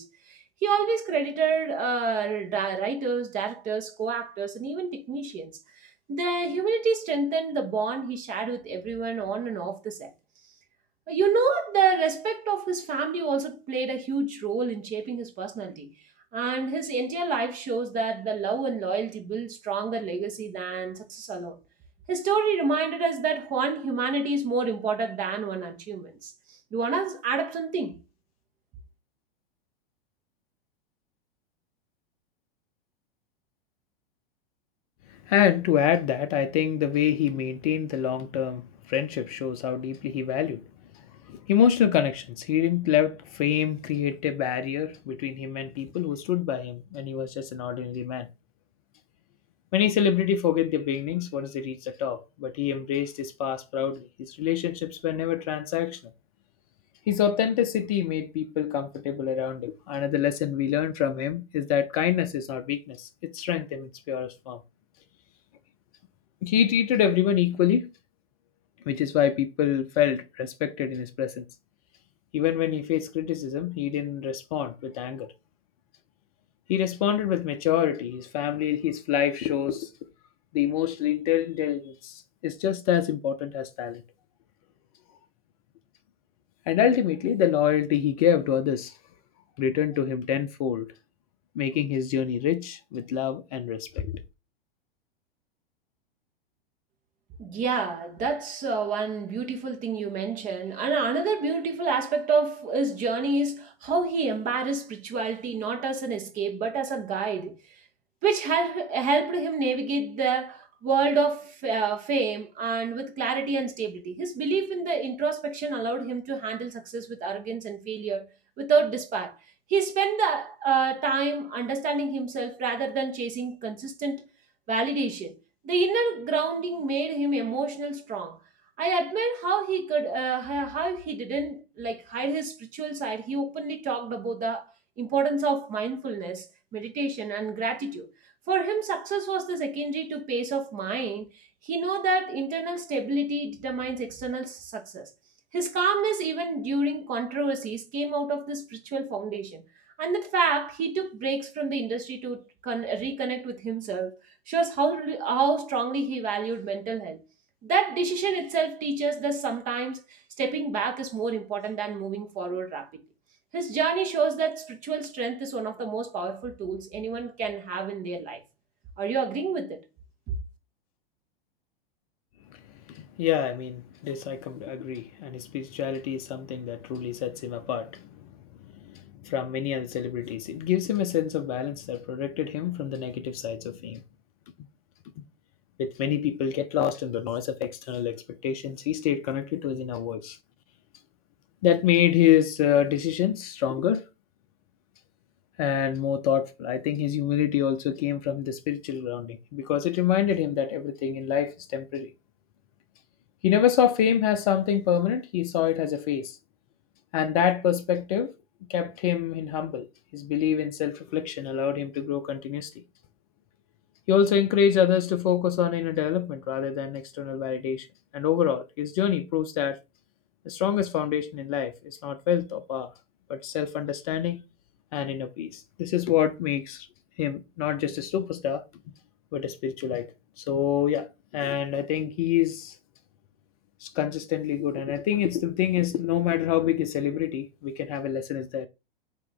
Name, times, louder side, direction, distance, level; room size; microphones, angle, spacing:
voice 1, 0.0-5.5 6.1-10.1 11.1-15.9 16.3-21.5 22.1-26.3 26.7-28.0 97.4-107.5 108.2-118.3 118.6-119.3 119.7-124.3 124.7-125.3 125.6-128.4 128.8-134.6 135.0-136.4 136.7-138.1 138.5-141.3 141.6-145.0 145.5-149.6 150.0-154.1 154.5-157.2 157.6-163.0 163.5-168.4 169.0-169.8, right 4 dB, 25° right, 1.5 m, -28 dB
voice 2, 35.1-40.6 41.3-48.3 49.7-56.0 57.1-64.6 66.4-67.9 68.9-71.4 72.3-75.3 76.7-79.9 80.5-84.0 86.7-88.9 89.6-90.9 91.6-94.2 172.9-178.0 178.9-184.0 185.8-190.4 191.6-194.0 195.6-202.1 203.4-206.4 207.1-208.3 208.7-209.9 210.1-212.7 214.1-217.9 218.1-219.8 220.4-222.9 223.3-224.4 224.9-226.9 227.2-228.6 229.3-230.1 230.4-232.8 233.8-238.7, left 10 dB, 40° left, 0.6 m, -26 dB
9.1 x 3.0 x 3.7 m
figure-of-eight pair, 100°, 29 cm